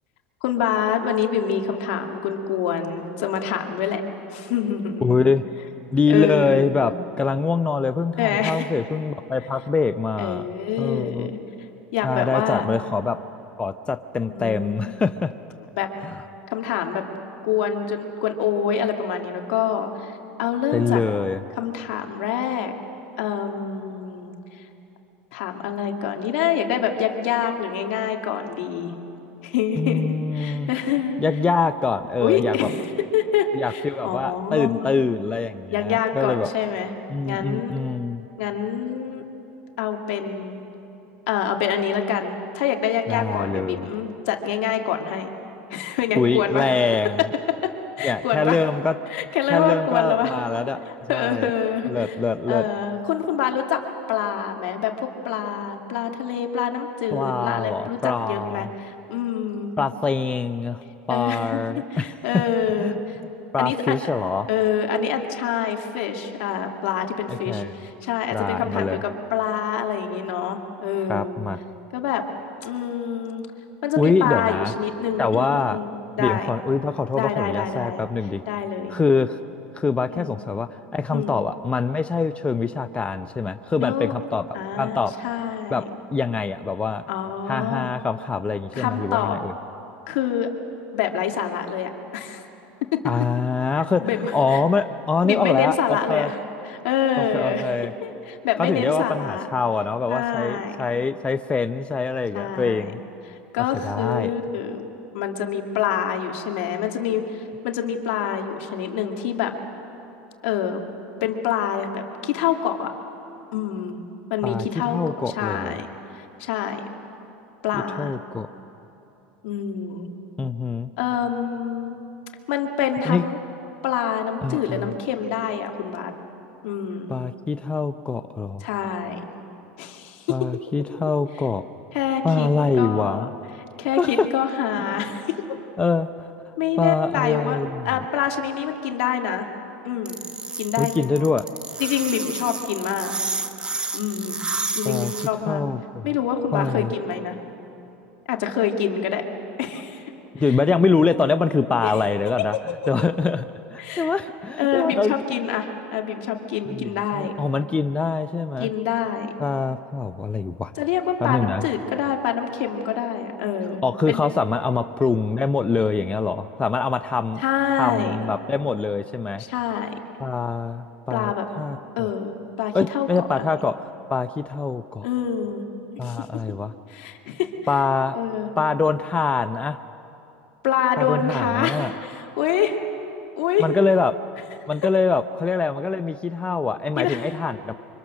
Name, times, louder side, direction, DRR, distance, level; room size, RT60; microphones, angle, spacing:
voice 1, 0.4-4.0 4.3-5.2 6.1-6.9 8.2-8.7 10.2-11.3 11.9-12.6 14.3-14.9 15.8-15.9 16.5-17.0 17.4-21.0 21.6-22.7 23.2-24.7 25.3-29.0 29.4-30.0 30.3-31.2 32.2-32.8 33.1-34.9 35.7-36.9 37.3-37.7 38.4-39.2 39.8-40.6 41.3-45.3 45.7-46.6 47.6-47.7 48.0-48.6 49.1-50.3 50.9-52.2 52.5-53.8 54.1-59.7 61.1-61.7 61.9-63.2 63.6-64.0 64.5-71.4 71.9-72.2 72.6-73.5 73.8-75.9 76.2-76.5 77.1-78.0 78.5-79.0 80.1-80.4 81.1-81.4 83.8-84.1 84.5-85.8 87.1-87.9 88.7-89.4 90.1-90.5 90.9-92.5 93.8-94.6 95.2-96.4 96.6-97.7 98.0-99.4 100.1-100.7 102.3-102.9 103.3-104.8 105.1-109.5 110.4-110.8 111.2-112.9 113.5-114.0 114.3-115.0 115.3-115.9 116.1-116.9 117.6-118.2 119.4-120.1 121.0-122.0 122.5-123.4 123.8-126.1 126.6-127.1 128.6-129.2 129.8-130.4 131.9-132.5 132.8-133.3 133.8-135.4 136.6-137.6 137.8-139.5 139.8-140.2 140.6-141.3 141.8-143.1 143.9-144.4 144.8-145.6 146.0-147.4 148.3-149.2 149.6-150.1 150.5-150.6 151.8-152.0 153.8-154.1 154.6-157.3 158.6-159.3 160.8-164.2 167.4-168.2 169.4-169.9 171.1-171.5 172.0-173.1 173.4-173.5 175.0-175.6 176.0-176.4 176.9-177.5 178.1-178.5 180.6-182.8 183.4-183.7 187.0-187.2, left 9 dB, 75° left, 4 dB, 2.1 m, -26 dB
voice 2, 5.0-5.4 5.9-10.5 10.8-11.3 12.0-13.2 13.6-15.3 20.7-21.4 29.8-30.7 31.2-32.7 33.5-36.5 37.1-38.2 43.1-43.9 46.2-47.2 48.0-48.9 49.5-50.8 51.1-51.5 51.9-52.6 57.1-58.7 59.8-60.8 61.1-62.1 62.8-63.0 63.5-64.5 67.3-67.7 68.3-69.0 71.1-71.6 74.0-74.7 75.2-75.8 76.2-78.4 78.9-79.4 79.7-84.4 84.8-85.1 85.7-85.8 86.1-87.0 87.5-89.5 93.0-96.3 97.2-97.9 98.6-103.0 103.8-104.3 114.4-115.8 117.7-118.5 120.4-120.9 123.0-123.3 124.4-124.9 127.1-128.6 130.3-131.6 132.2-133.3 134.0-134.3 134.8-134.9 135.8-136.1 136.8-137.9 140.8-141.4 144.8-145.1 145.5-146.1 146.5-146.9 150.3-152.6 152.9-153.4 153.7-155.2 156.7-158.7 159.4-160.7 161.2-161.6 163.8-167.4 167.7-169.4 170.2-171.3 171.6-172.1 172.7-173.8 174.1-175.1 176.0-176.7 177.7-178.2 178.6-179.8 181.0-181.9 183.6-184.2 184.7-187.7, left 5 dB, 20° left, 9 dB, 0.6 m, -24 dB
sound 1, 140.1-145.3, right 3 dB, 15° right, 1.2 m, -29 dB
25.0 x 24.5 x 6.5 m, 2.9 s
supercardioid pair, 110°, 6 cm